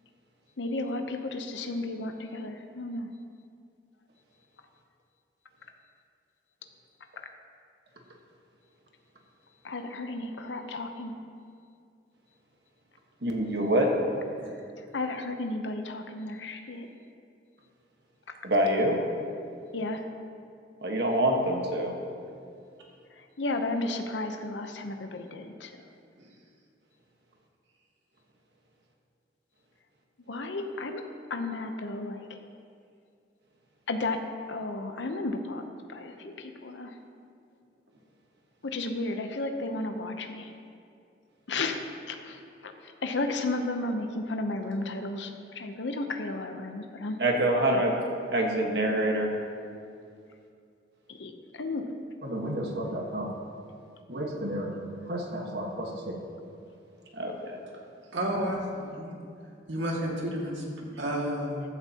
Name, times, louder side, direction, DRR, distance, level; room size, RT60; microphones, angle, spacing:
voice 1, 0.6-3.1 9.6-11.1 14.8-16.9 19.7-20.0 23.4-25.8 30.3-31.0 31.3-32.2 33.9-34.2 34.5-35.6 35.9-36.9 38.6-40.5 41.5-41.8 42.1-47.2 47.7-47.8 51.1-51.8, left 2 dB, 75° left, 5 dB, 0.8 m, -33 dB
voice 2, 13.2-13.9 18.4-19.0 20.8-21.9 47.2-47.9 48.3-49.3 52.2-53.3 54.1-54.8 55.1-56.2 57.1-57.6, right 1 dB, 60° right, 1 dB, 1.4 m, -27 dB
voice 3, 58.1-59.2 59.7-61.6, equal, 80° right, -2 dB, 2.0 m, -31 dB
14.5 x 10.5 x 2.9 m, 2.4 s
head